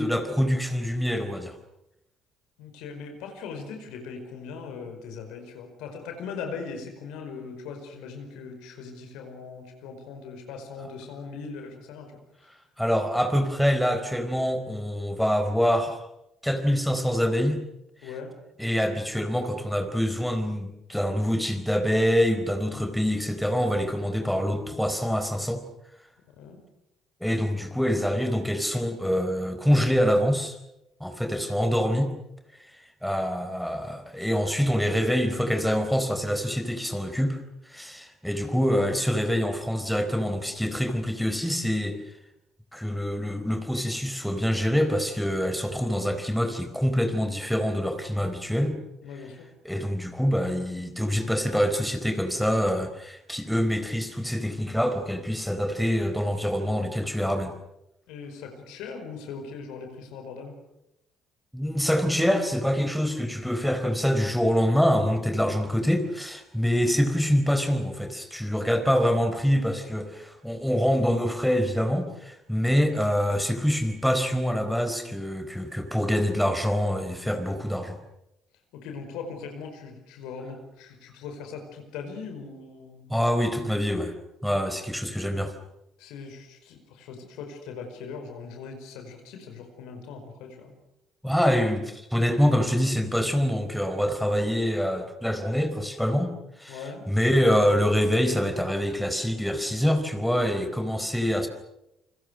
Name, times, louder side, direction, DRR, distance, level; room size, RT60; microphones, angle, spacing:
voice 1, 0.0-1.6 12.8-16.0 16.4-17.6 18.6-25.6 27.2-30.6 31.0-32.1 33.0-37.4 37.7-42.0 42.7-48.8 49.6-57.6 61.5-78.0 83.1-84.1 84.4-85.5 91.2-96.3 96.6-101.5, equal, ahead, 7 dB, 4.4 m, -25 dB
voice 2, 2.6-12.2 18.0-18.3 26.4-26.6 49.0-49.5 58.1-60.6 78.7-83.0 86.0-90.7 96.7-97.0, left 5 dB, 70° left, 5 dB, 5.1 m, -40 dB
28.5 x 25.0 x 6.6 m, 0.87 s
hypercardioid pair, 50°, 0 cm